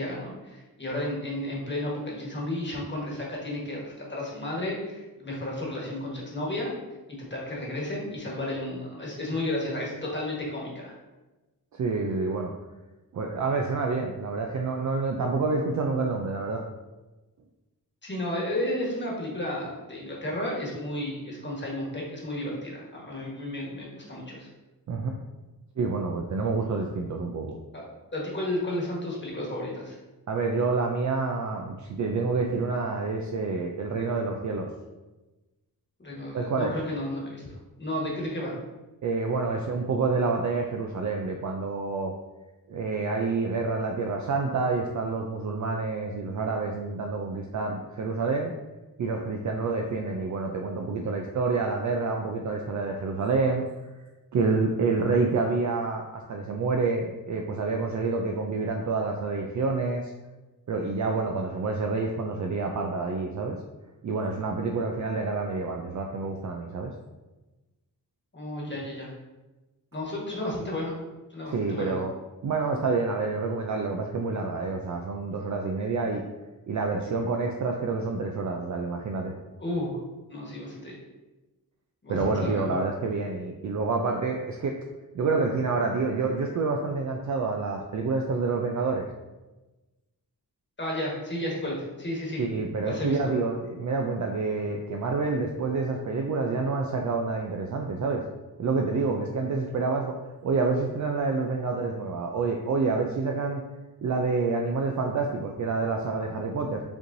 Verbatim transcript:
¿no? Y ahora en, en, en pleno apocalipsis zombie, Sean con resaca tiene que rescatar a su madre, mejorar su relación con su exnovia, intentar que regresen y salvar el mundo, ¿no? Es, es muy graciosa, es totalmente cómica. Sí, sí, bueno. Pues, a ver, suena bien. La verdad es que no, no, no- tampoco había escuchado nunca el nombre, la verdad. Sí, no, e- es una película de Inglaterra, es muy, es con Simon Pegg, es muy divertida. A a mí me, me gusta mucho eso. Ujú. Sí, bueno, pues tenemos gustos distintos un poco. ¿A, a ti cuál- cuáles son tus películas favoritas? A ver, yo la mía, si te tengo que decir una, es eh, El Reino de los Cielos. Reino de los ¿Sabes Cielos. cuál No, creo es? que no, no la he visto. No, ¿de qué, de qué va? Eh, bueno, es un poco de la batalla de Jerusalén, de cuando eh, hay guerra en la Tierra Santa y están los musulmanes y los árabes intentando conquistar Jerusalén y los cristianos lo defienden. Y bueno, te cuento un poquito la historia, la guerra, un poquito la historia de Jerusalén, que el, el rey que había hasta que se muere, eh, pues había conseguido que convivieran todas las religiones, pero y ya bueno, cuando se muere ese rey es cuando se lía parda allí, ¿sabes? Y bueno, es una película al final de guerra medieval, que son las que me gustan a mí, ¿sabes? Oh, ya, ya, ya. No, su- suena bastante buena. Suena Sí, bastante buena. pero bueno, está bien, a ver, es recomendable. Lo que pasa es que es muy larga, ¿eh? O sea, son dos horas y media y, y la versión con extras creo que son tres horas, o sea, que imagínate. Uh, no, sí, bastante, Pero bastante bueno, tío, larga, la ¿no? verdad es que bien. Y, y luego aparte, es que yo creo que el cine ahora, tío, yo, yo estuve bastante enganchado a las películas estas de los Vengadores. Ah, ya, sí, ya sé cuáles. Sí, sí, sí, Sí, pero es las he que ya, visto. tío, me he dado cuenta que, que Marvel después de esas películas ya no han sacado nada interesante, ¿sabes? Es lo que te digo, que es que antes esperabas, oye, a ver si estrenan la de los Vengadores nueva, oye, oye, a ver si sacan la de Animales Fantásticos, que era de la saga de Harry Potter.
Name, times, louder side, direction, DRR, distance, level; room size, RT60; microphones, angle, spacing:
voice 1, 0.0-6.7 7.2-11.0 18.0-24.5 27.7-27.8 28.1-30.0 36.0-38.6 68.3-69.1 69.9-71.0 71.3-72.0 79.6-79.9 80.3-81.0 82.0-82.8 90.8-92.4 92.8-93.2, left 1 dB, 30° left, -3 dB, 1.3 m, -32 dB
voice 2, 11.7-12.5 13.1-16.6 24.9-25.2 25.8-27.6 30.3-34.7 36.3-36.7 39.0-42.1 42.7-48.5 49.0-53.9 54.3-60.1 60.7-63.6 64.0-66.9 71.5-72.1 72.4-76.2 76.7-79.3 82.1-84.7 85.1-89.1 92.4-98.2 98.6-100.1 100.4-103.6 104.0-106.8, right 4 dB, 55° right, 2 dB, 0.4 m, -28 dB
5.1 x 3.1 x 2.6 m, 1.1 s
wide cardioid pair, 80°, 37 cm